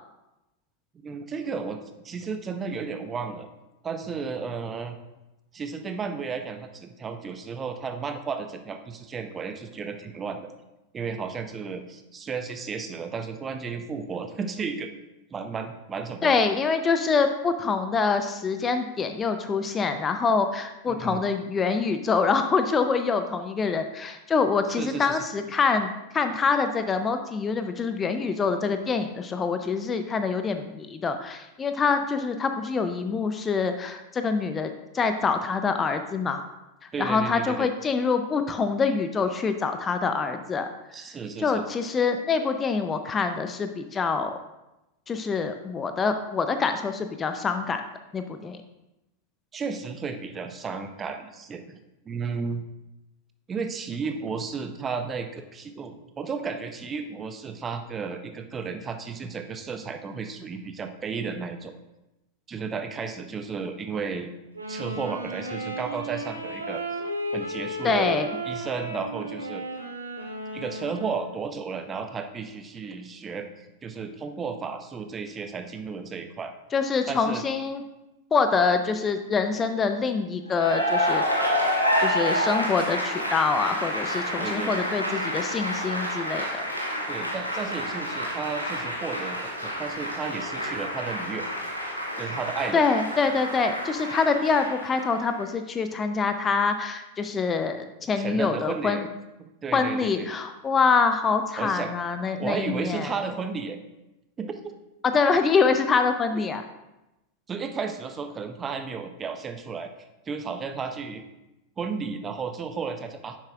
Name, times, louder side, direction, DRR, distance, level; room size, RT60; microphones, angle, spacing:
voice 1, 1.0-1.8 2.0-3.5 3.8-5.0 5.5-10.5 10.9-14.9 15.3-16.4 20.9-21.2 24.8-25.2 36.9-37.7 40.9-41.6 49.5-51.6 52.1-52.6 53.5-61.7 62.5-64.3 64.7-67.0 67.3-69.6 70.5-76.5 77.1-77.4 84.4-84.9 87.1-91.5 92.2-92.8 98.2-99.0 99.4-100.3 101.6-101.9 102.4-103.8 104.4-104.7 106.3-106.4 107.5-109.9 110.3-111.2 111.8-113.4, right 5 dB, 20° right, 7 dB, 0.6 m, -33 dB
voice 2, 16.2-36.4 37.0-40.7 41.4-44.4 45.1-47.8 48.1-48.6 67.8-68.3 76.7-77.8 78.3-81.2 82.0-86.6 92.7-99.1 99.7-103.2 105.0-106.6, left 5 dB, 20° left, 8 dB, 0.5 m, -25 dB
Wind instrument woodwind instrument, 64.5-71.4, equal, 80° right, 1.0 m, -34 dB
Cheering / Applause, 80.5-95.4, equal, 85° left, 1.3 m, -29 dB
9.6 x 7.2 x 2.4 m, 0.96 s
figure-of-eight pair, 90°, 0 cm